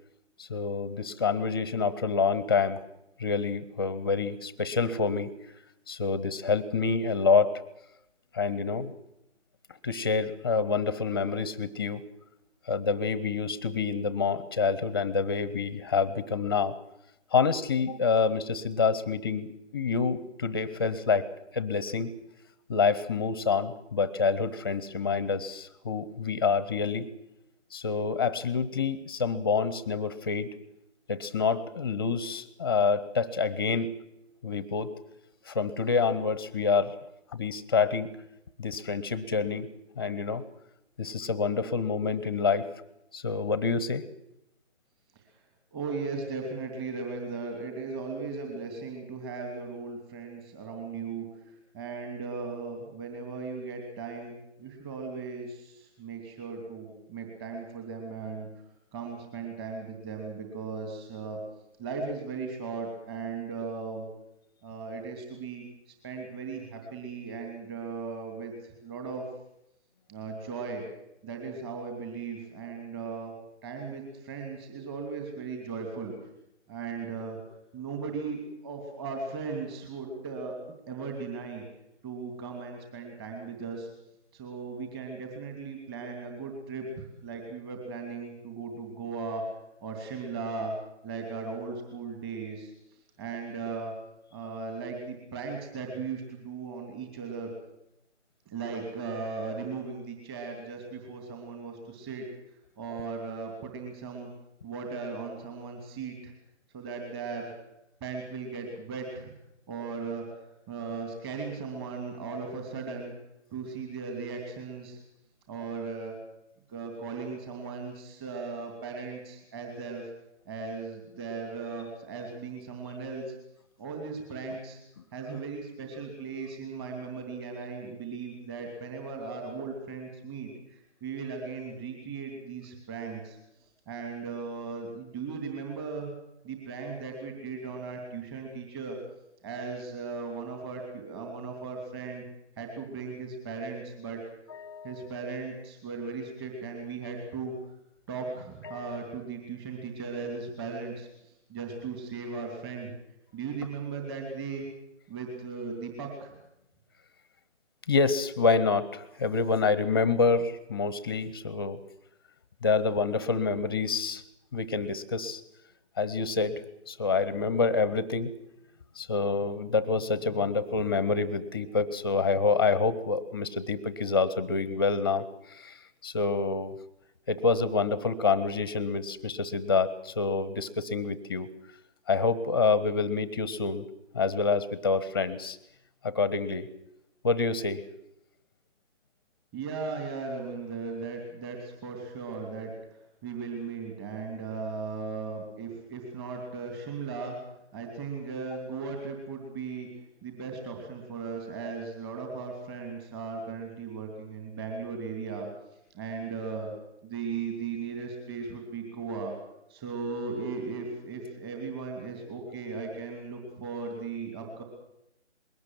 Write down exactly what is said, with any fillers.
So this conversation after a long time really uh, very special for me. So this helped me a lot, and you know, to share uh, wonderful memories with you. Uh, the way we used to be in the mo- childhood and the way we have become now. Honestly, uh, mister Siddharth, meeting you today felt like a blessing. Life moves on, but childhood friends remind us who we are really. So, absolutely, some bonds never fade. Let's not lose uh, touch again. We both, from today onwards, we are restarting this friendship journey, and you know, this is a wonderful moment in life. So, what do you say? Oh, yes, definitely, Ravinder. It is always a blessing to have your old friends around you. And uh, whenever you get time, you should always make sure to make time for them and come spend time with them because uh, life is very short and uh, uh, it is to be spent very happily and uh, with lot of uh, joy. That is how I believe. And uh, time with friends is always very joyful. And uh, nobody of our friends would uh, ever deny to come and spend time with us. So we can definitely plan a good trip, like we were planning to go to Goa or Shimla, like our old school days. And uh, uh, like the pranks that we used to do on each other, like uh, removing the chair just before someone was to sit, or uh, putting some water on someone's seat so that their pant will get wet, or uh, uh, scaring someone all of a sudden to see their reactions, or uh, c- calling someone's uh, parents as their as their uh, as being someone else. All these pranks has a very special place in my memory, and I believe that whenever our old friends meet, we will again recreate these pranks. And uh, do you remember the prank that we did on our tuition teacher, as uh, one of our tu- uh, one of our friend had to bring his parents, but his parents were very strict, and we had to talk uh, to the tuition teacher as his parents just to save our friend. Do you remember that day with uh, Deepak? Yes, why not? Everyone I remember mostly. So, they are the wonderful memories we can discuss, as you said. So, I remember everything. So, that was such a wonderful memory with Deepak. So, I, ho- I hope uh, mister Deepak is also doing well now. So, it was a wonderful conversation with mister Siddharth. So, discussing with you. I hope uh, we will meet you soon, as well as with our friends accordingly. What do you say? Yeah, yeah, Ravinder, that that's for sure that we will meet. And uh, if if not uh, Shimla, I think uh, Goa trip would be the best option for us, as a lot of our friends are currently working in Bangalore area, and uh, the the nearest place would be Goa. So i- if if everyone is okay, I can look for the upcoming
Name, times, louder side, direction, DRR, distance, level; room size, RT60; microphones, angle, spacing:
voice 1, 0.4-2.8 3.2-5.3 5.9-7.6 8.3-8.9 9.7-12.0 12.7-16.8 17.3-19.5 19.7-22.2 22.7-27.1 27.7-30.5 31.1-34.0 34.4-35.0 35.5-36.9 37.3-38.2 38.6-40.4 41.0-42.7 43.1-44.1 125.0-125.1 144.5-145.0 148.6-149.0 157.9-161.8 162.6-164.2 164.5-165.4 166.0-168.3 169.0-176.8 177.3-181.5 182.1-183.9 184.1-185.6 186.0-186.7 187.2-187.8, left 4 dB, 20° left, 17 dB, 0.7 m, -27 dB
voice 2, 45.7-51.3 51.7-58.5 58.9-61.4 61.8-64.1 64.6-65.7 66.0-69.2 70.1-70.8 71.2-73.3 73.6-76.1 76.7-77.4 77.7-80.6 80.9-81.6 82.0-83.9 84.3-89.5 89.8-90.7 91.0-92.7 93.2-93.9 94.3-97.5 98.5-102.3 102.8-104.3 104.6-106.3 106.7-107.6 108.0-109.3 109.7-110.2 110.7-113.1 113.5-115.0 115.5-116.2 116.7-120.1 120.5-123.3 123.8-124.8 125.1-133.4 133.9-136.1 136.4-139.0 139.4-142.3 142.6-144.2 144.8-147.6 148.1-151.1 151.5-152.9 153.3-154.7 155.1-156.3 189.5-192.7 193.2-197.4 197.7-199.9 200.2-205.5 205.9-206.7 207.0-209.3 209.7-214.6, right 4 dB, 20° right, 3 dB, 2.9 m, -37 dB
21.5 x 18.0 x 7.6 m, 0.83 s
figure-of-eight pair, 150°, 35 cm